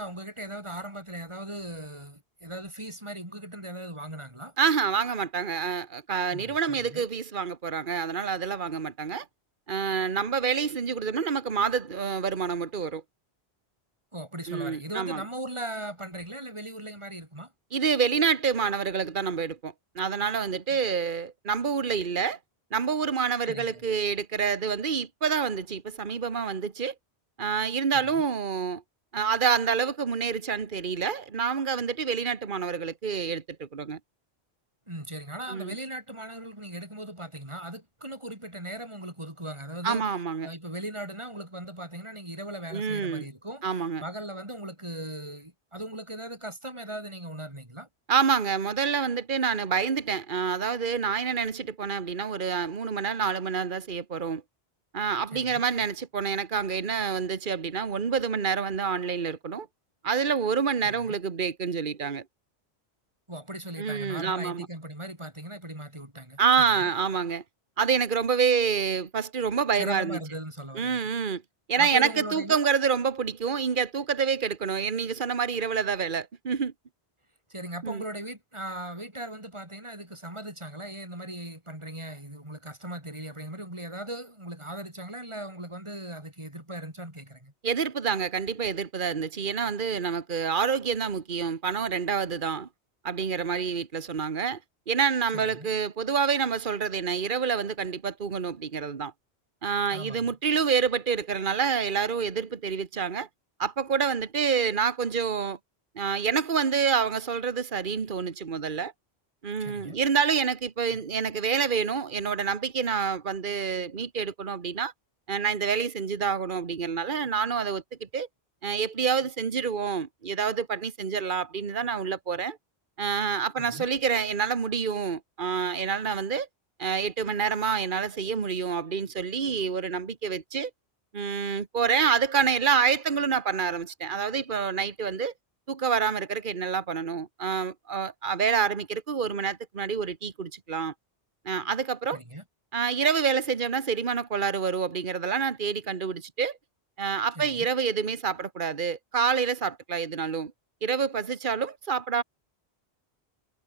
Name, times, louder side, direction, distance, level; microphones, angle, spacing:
voice 1, 0.0-4.6 6.3-7.0 14.1-17.5 20.7-20.8 23.4-23.8 27.9-28.2 34.9-40.2 40.4-47.9 55.3-55.6 60.8-61.2 63.3-66.9 69.7-71.1 71.8-72.6 77.5-87.5 95.3-95.7 99.9-100.2 109.6-110.0 123.6-123.9 142.1-142.4 147.3-147.7, right 1 dB, 25° right, 6.5 m, -39 dB
voice 2, 4.6-9.2 9.7-13.0 14.5-15.2 17.7-22.4 22.7-26.9 27.4-28.8 29.1-34.0 35.5-35.7 39.8-40.5 42.7-43.3 43.6-44.0 48.1-54.4 54.9-59.7 60.0-62.2 63.8-64.7 66.4-67.4 67.8-70.2 70.8-71.4 71.7-76.7 77.8-78.0 87.6-92.7 93.0-94.6 94.9-99.1 99.6-103.3 103.6-105.6 105.9-108.9 109.4-114.9 115.3-118.3 118.6-122.6 123.0-126.5 126.8-130.7 131.1-135.3 135.7-140.9 141.4-142.2 142.7-146.6 147.0-150.5 150.8-152.2, right 6 dB, 50° right, 1.5 m, -27 dB
omnidirectional pair, 1.1 m